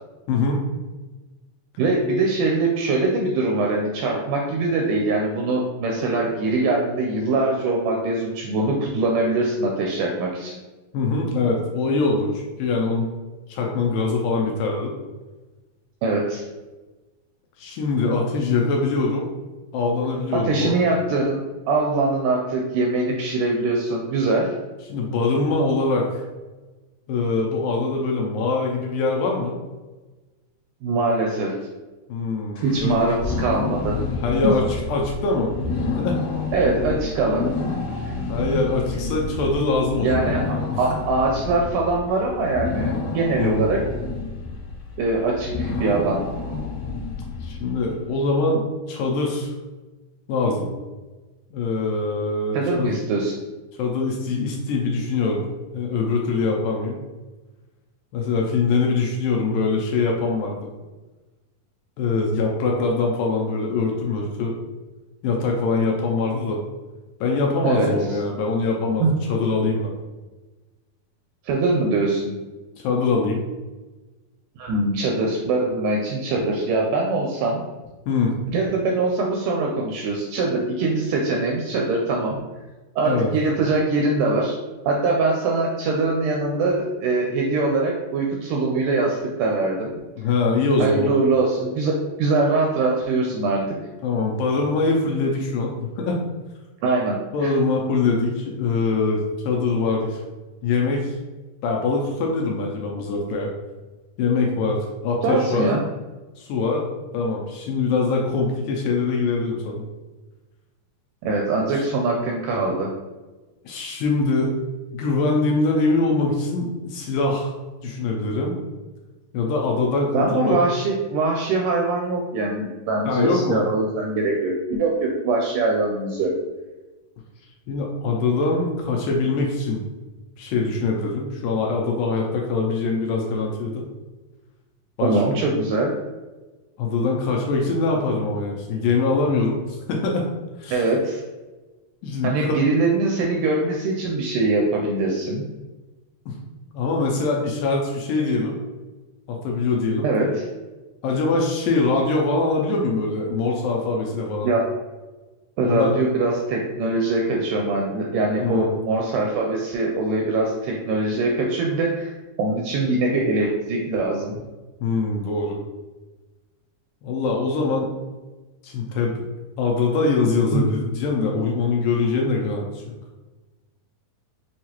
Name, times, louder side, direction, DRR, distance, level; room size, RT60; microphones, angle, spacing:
voice 1, 0.3-0.6 10.9-13.2 13.5-14.9 17.6-19.3 19.7-20.7 24.9-26.2 27.1-29.6 32.1-32.9 34.2-35.5 36.0-36.2 38.3-40.8 43.4-43.6 47.4-49.5 50.3-50.7 51.5-53.0 53.8-55.5 55.7-57.0 58.1-60.6 62.0-64.6 65.2-66.6 67.2-69.0 69.3-69.9 72.8-73.4 78.1-78.4 83.1-83.3 90.2-91.1 94.0-96.2 97.3-100.2 100.6-101.2 101.6-103.5 104.2-105.7 106.4-106.8 107.1-109.9 111.7-111.8 113.7-114.5 114.9-117.5 117.8-118.6 119.3-120.6 123.1-123.6 127.7-129.8 130.4-133.9 135.0-135.2 136.8-140.3 140.6-140.8 142.0-142.6 146.3-146.4 146.7-148.6 149.3-150.1 151.0-154.5 155.6-156.0 158.4-158.7 164.8-165.6 167.0-167.9 168.6-169.3 169.6-172.9, left 3 dB, 80° left, 0 dB, 2.1 m, -23 dB
voice 2, 1.8-10.6 16.0-16.5 20.3-21.4 21.7-24.5 30.8-31.6 32.6-34.0 34.4-34.5 36.5-37.5 40.0-40.5 40.8-43.8 45.0-46.2 52.5-53.3 67.6-67.9 69.0-69.2 71.4-72.3 74.6-77.7 78.5-82.4 83.0-84.6 84.9-89.9 90.8-93.8 96.8-97.5 105.2-105.8 111.2-112.9 120.1-126.3 135.0-135.9 140.7-141.2 142.2-145.4 150.0-150.4 154.4-154.6 155.6-164.4 170.5-170.7, right 3 dB, 80° right, 0 dB, 1.8 m, -22 dB
sound 1, 32.6-48.0, left 4 dB, 60° left, 2.0 m, -29 dB
6.5 x 2.4 x 2.9 m, 1.2 s
omnidirectional pair, 4.1 m